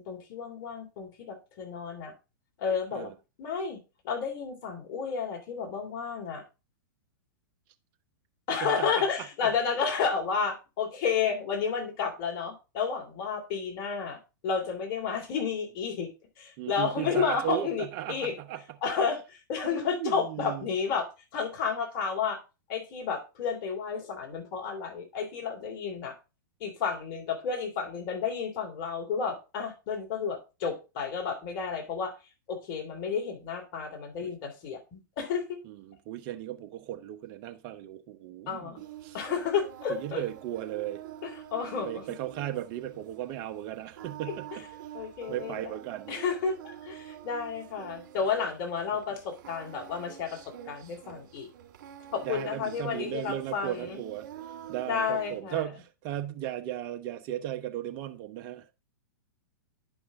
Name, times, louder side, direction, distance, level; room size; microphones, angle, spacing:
voice 1, 0.0-2.1 2.6-3.1 3.4-6.4 8.5-18.3 18.8-22.4 22.7-26.1 26.6-32.1 32.5-35.6 38.5-38.8 39.1-40.2 41.2-42.0 44.2-44.6 44.9-45.8 46.1-51.5 52.1-54.0 54.9-55.7, left 6 dB, 45° left, 3.0 m, -31 dB
voice 2, 8.6-9.0 16.6-18.6 19.6-20.7 34.2-34.3 35.6-39.2 39.9-41.0 41.8-44.5 45.3-46.1 52.2-54.3 54.7-58.7, right 12 dB, 45° right, 1.1 m, -36 dB
Singing, 38.7-55.4, right 11 dB, 60° right, 2.1 m, -47 dB
10.0 x 5.5 x 3.8 m
hypercardioid pair, 110°, 11 cm